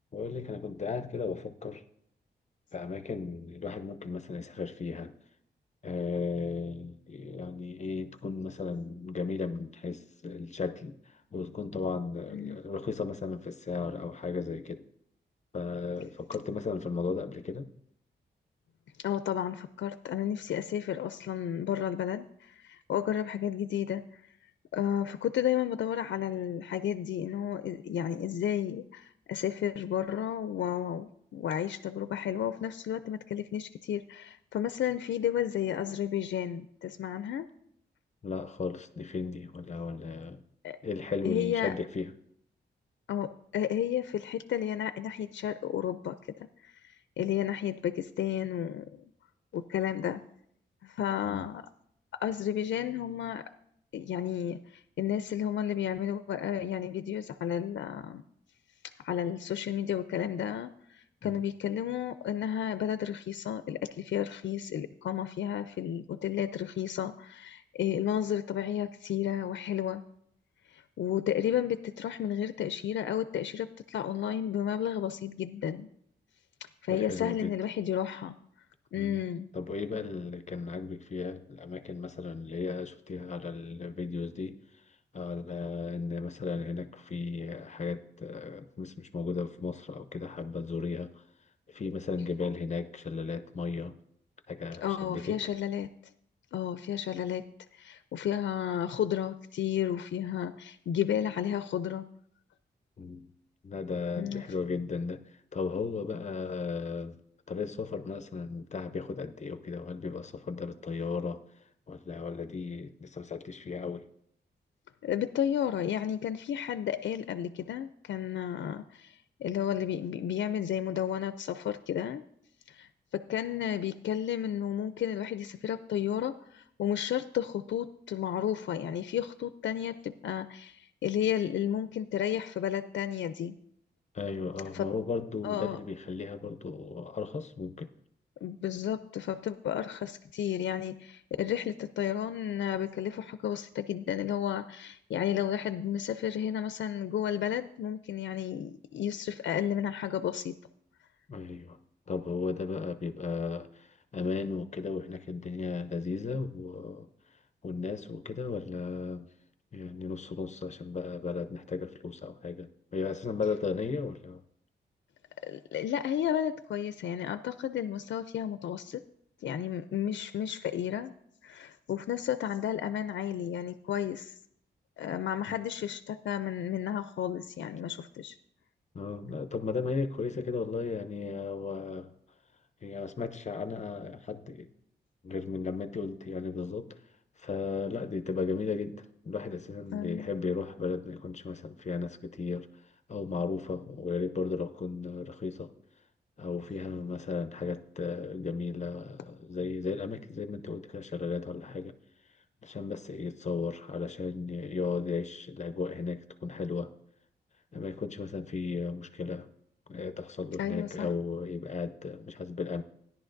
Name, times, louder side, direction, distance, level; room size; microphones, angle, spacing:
voice 1, 0.1-1.8 2.7-5.2 5.8-14.8 15.5-17.7 38.2-40.4 40.8-42.1 51.2-51.5 61.2-61.4 76.9-77.5 78.9-79.2 79.5-84.6 84.9-91.2 91.7-93.9 94.5-95.5 103.0-103.3 103.6-107.2 107.5-111.4 111.9-114.1 134.1-137.9 151.3-151.8 152.1-157.1 157.6-159.3 159.7-164.4 178.9-182.1 182.8-184.7 185.2-187.0 187.4-195.7 196.4-201.9 202.6-206.9 207.7-209.5 209.9-212.8, left 4 dB, 40° left, 0.6 m, -35 dB
voice 2, 19.0-24.2 24.7-37.5 40.6-40.8 41.2-41.7 43.1-49.1 49.5-50.2 50.8-51.7 52.2-53.4 53.9-58.2 59.0-70.0 70.7-75.9 76.8-78.4 78.9-79.5 94.8-95.9 96.5-102.1 104.2-104.4 115.0-122.2 122.7-133.6 134.7-134.9 135.4-135.8 138.4-150.6 165.4-169.0 169.4-171.1 171.4-174.3 175.0-178.4 189.9-190.3 210.6-211.1, left 10 dB, 85° left, 0.4 m, -32 dB
16.5 x 10.5 x 2.6 m
wide cardioid pair, 130°, 19 cm